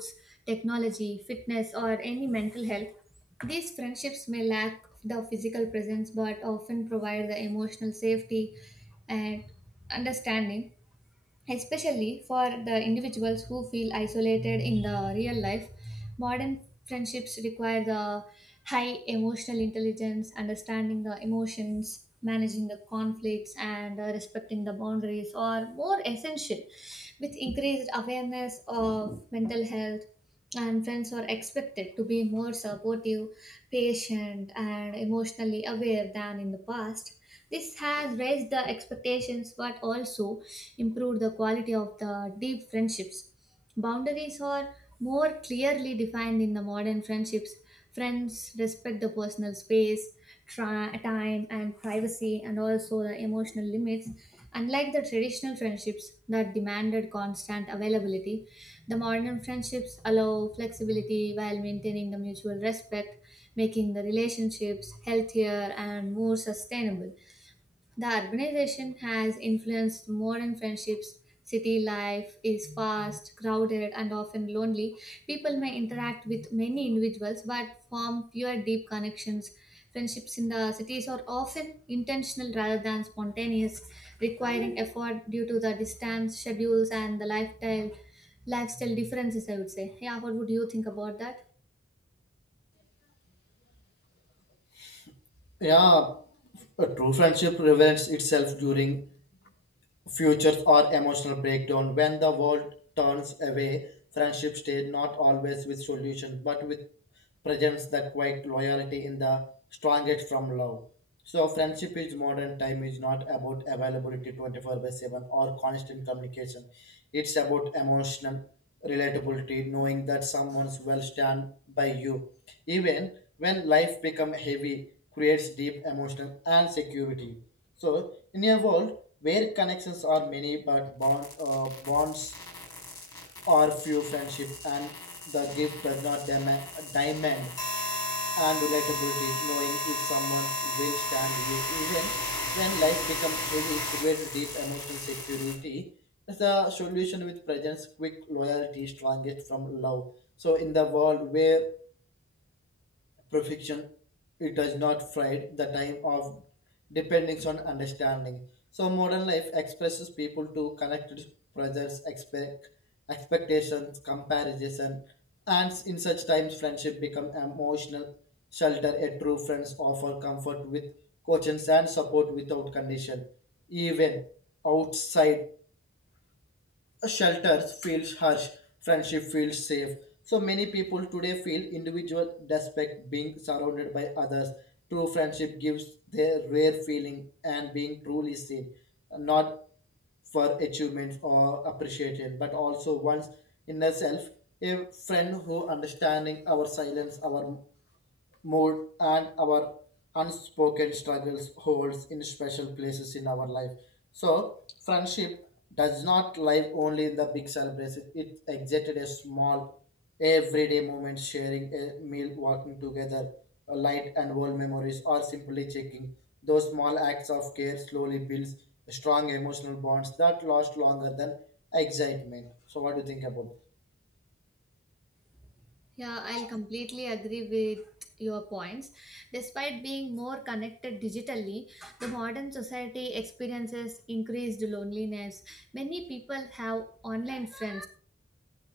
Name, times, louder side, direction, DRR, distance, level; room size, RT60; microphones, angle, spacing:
voice 1, 0.0-2.9 3.4-4.8 5.0-9.4 9.9-10.7 11.5-16.6 16.9-22.0 22.2-30.0 30.5-37.0 37.3-43.2 43.8-44.7 45.0-67.5 68.0-71.1 71.5-91.4 226.0-227.8 228.2-237.9, right 1 dB, ahead, 3 dB, 1.1 m, -32 dB
voice 2, 95.6-96.2 96.5-99.1 100.2-102.7 103.0-103.9 104.1-106.8 107.4-109.4 109.8-110.8 111.3-116.6 117.1-118.4 118.8-122.2 122.7-123.1 123.4-124.8 125.2-127.4 127.8-128.1 128.3-128.9 129.2-132.3 133.5-135.0 135.3-137.5 138.4-142.1 142.5-145.8 146.3-150.0 150.4-151.7 153.3-153.8 154.4-156.4 156.9-158.4 158.8-161.2 161.6-162.5 163.1-165.0 165.5-168.1 168.5-170.9 171.3-173.2 173.7-174.2 174.6-175.5 177.0-178.5 178.8-180.0 180.3-184.5 184.9-188.7 189.1-189.5 190.3-193.3 193.7-194.3 194.6-197.6 198.4-199.7 200.1-203.7 204.2-204.5 204.9-205.4 205.7-209.7 210.2-213.3 213.7-216.1 216.4-218.5 218.9-221.3 221.7-222.5 222.7-223.5 226.3-226.5, left 2 dB, 55° left, 3 dB, 2.7 m, -28 dB
sound 1, 131.0-145.6, left 1 dB, 20° left, 4.0 m, -34 dB
15.0 x 11.0 x 2.9 m, 0.43 s
head